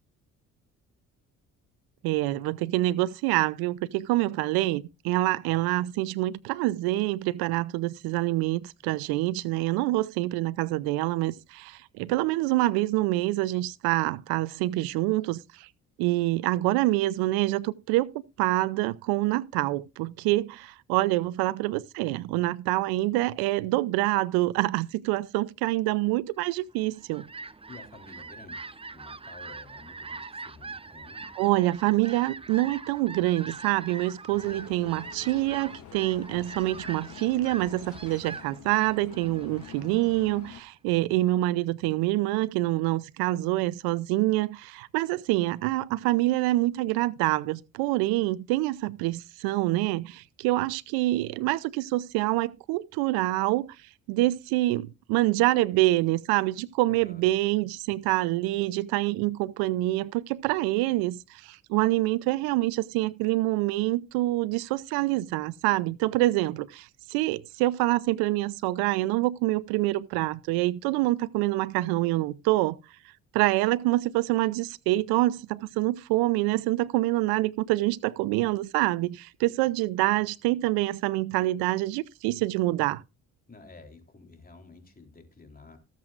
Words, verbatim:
É, vou ter que negociar, viu, porque como eu falei, ela ela sente muito prazer em preparar todos esses alimentos pra gente, né, eu não vou sempre na casa dela, mas, eh, pelo menos uma vez no mês a gente tá tá sempre juntos, e agora mesmo, né, já tô preocupada com o Natal, porque, olha, eu vou falar pra você, o Natal ainda é dobrado, a a situação fica ainda muito mais difícil. E a família é grande? O Natal é é muito grande que vocês vão se reúnem? Olha, a família não é tão grande, sabe. Meu esposo, ele tem uma tia que tem, eh, somente uma filha, mas essa filha já é casada e tem um um filhinho, eh, e meu marido tem uma irmã que não não se casou, é sozinha. Mas assim, a a família ela é muito agradável, porém tem essa pressão, né, que eu acho que mais do que social, é cultural desse mangiare bene, sabe, de comer Aham. bem, de sentar ali, de estar em em companhia, porque pra eles o alimento é realmente, assim, aquele momento de socializar, sabe. Então, por exemplo, se se eu falar assim pra minha sogra: "Ai, eu não vou comer o primeiro prato", e aí todo mundo tá comendo macarrão e eu não tô, pra ela é como se fosse uma desfeita: "Olha, você tá passando fome, né, você não tá comendo nada enquanto a gente tá comendo", sabe. Pessoa de idade tem também essa mentalidade, é difícil de mudar. Não, é, e comer realmente declinar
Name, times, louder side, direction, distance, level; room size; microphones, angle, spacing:
voice 1, 2.0-15.7 16.0-18.1 18.4-27.2 31.4-53.7 54.1-72.8 73.3-83.0, right 18 dB, 80° right, 0.5 m, -26 dB
Fowl, 26.7-40.7, right 4 dB, 15° right, 0.7 m, -43 dB
voice 2, 27.7-31.3 56.9-57.3 83.5-85.8, left 3 dB, 25° left, 3.4 m, -51 dB
sound 1, 34.3-40.6, left 11 dB, 55° left, 1.0 m, -47 dB
18.5 x 7.5 x 2.5 m
supercardioid pair, 60°, 37 cm